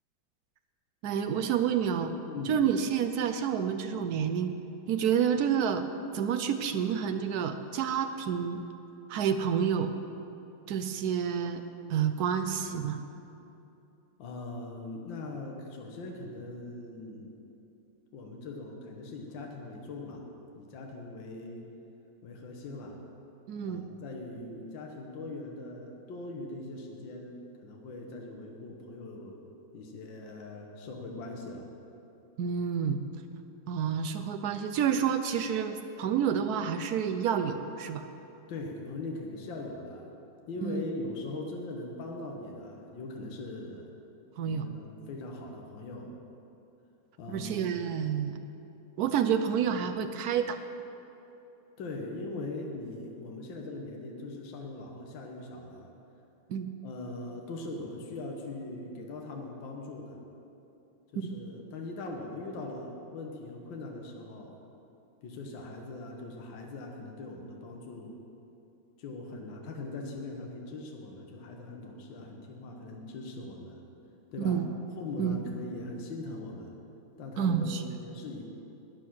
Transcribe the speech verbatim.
哎，我想问你哦，就是你现在像我们这种年龄，你觉得这个怎么去平衡这个家庭还有朋友这些呃关系呢？呃，那首先可能我们这种肯定是以家庭为重了，以家庭为为核心了。嗯啊，在于家庭多元的多余的一些时间，可能会再去维护朋友一些社会关系了。嗯啊，社会关系就是说，其实朋友的话还是要有，是吧？对，朋友肯定是要有的，因为嗯，有时候真正能帮到你的，有可能是朋友，呃非常好的朋友。而且呃，我感觉朋友还会开导。对，因为你我们现在这个年龄，就是上有老和下有小的，嗯呃，都是我们需要去给到他们帮助的。就嗯是当一旦我们遇到了问题和困难的时候，比如说小孩子啊，就是孩子啊，可能对我们的帮助就很难，他可能在情感上可以支持我们，就孩子很懂事啊，很听话，可能支持我们，对吧？嗯父母呢，嗯可能也很心疼我们，但他们嗯，的是。问题在于质疑。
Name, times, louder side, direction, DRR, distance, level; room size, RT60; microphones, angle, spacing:
voice 1, 1.0-2.1 2.5-4.5 4.9-5.8 6.1-8.6 9.1-9.9 10.7-11.6 11.9-13.0 23.5-23.8 32.4-33.0 33.7-38.0 40.6-40.8 44.4-44.7 47.3-48.4 49.0-50.6 56.5-56.7 74.4-74.6 75.2-75.3 77.4-77.8, right 8 dB, 75° right, 7 dB, 0.8 m, -29 dB
voice 2, 2.3-2.6 12.4-12.7 14.2-17.3 18.1-20.3 20.6-21.7 22.2-23.0 23.6-31.7 38.5-40.1 40.5-43.9 44.4-46.1 47.2-47.8 51.8-55.9 56.8-60.2 61.1-64.6 65.2-68.2 69.0-73.8 74.3-74.6 75.0-76.8 77.2-78.5, left 2 dB, 70° left, 1 dB, 1.9 m, -41 dB
11.5 x 9.7 x 6.3 m, 2.9 s
omnidirectional pair, 2.2 m